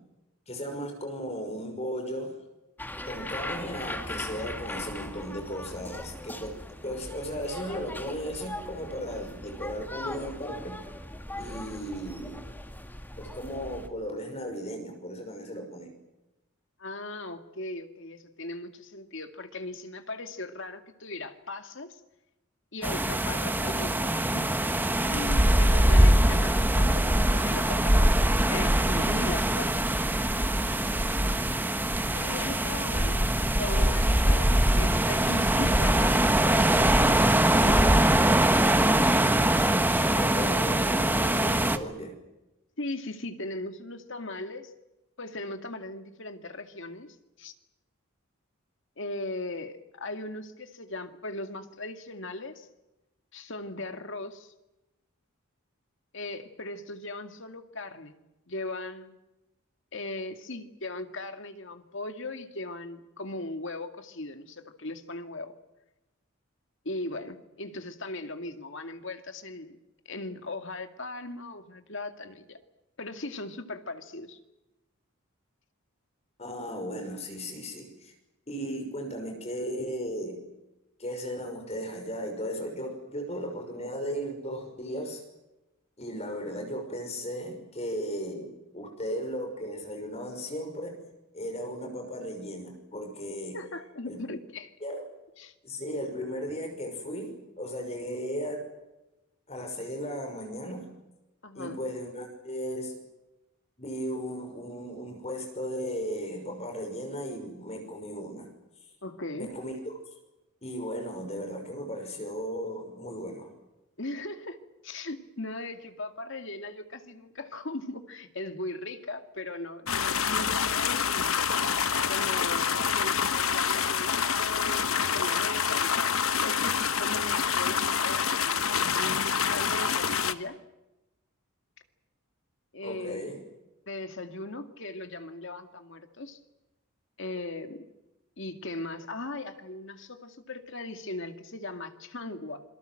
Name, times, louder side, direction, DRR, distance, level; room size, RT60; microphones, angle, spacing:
voice 1, 0.5-2.4 3.0-10.9 11.4-12.5 13.2-15.9 40.1-42.2 76.4-78.1 78.5-80.5 81.0-85.2 86.0-91.0 91.3-93.6 94.1-94.2 94.8-95.0 95.6-98.7 99.5-100.9 101.5-103.0 103.8-108.5 109.4-109.7 110.6-113.5 132.8-133.4, equal, 30° left, 4 dB, 5.8 m, -36 dB
Kids in Playground, 2.8-13.9, left 1 dB, 10° left, 2.1 m, -39 dB
voice 2, 16.8-22.0 22.7-24.7 25.1-28.2 28.5-29.8 32.1-33.3 33.6-38.0 42.8-44.7 45.2-47.5 49.0-52.7 53.3-54.5 56.1-58.2 58.5-59.2 59.9-65.5 66.8-69.8 70.1-72.6 73.0-74.4 93.5-94.7 95.4-95.5 101.4-101.8 109.0-109.5 114.0-121.4 122.1-130.6 132.7-133.4 133.9-136.4 137.2-137.8 138.4-142.6, left 2 dB, 60° left, 7 dB, 2.2 m, -38 dB
sound 1, 22.8-41.8, right 1 dB, 10° right, 1.2 m, -23 dB
sound 2, 119.9-130.3, left 7 dB, 75° left, 1.2 m, -27 dB
27.5 x 22.5 x 7.8 m, 0.97 s
head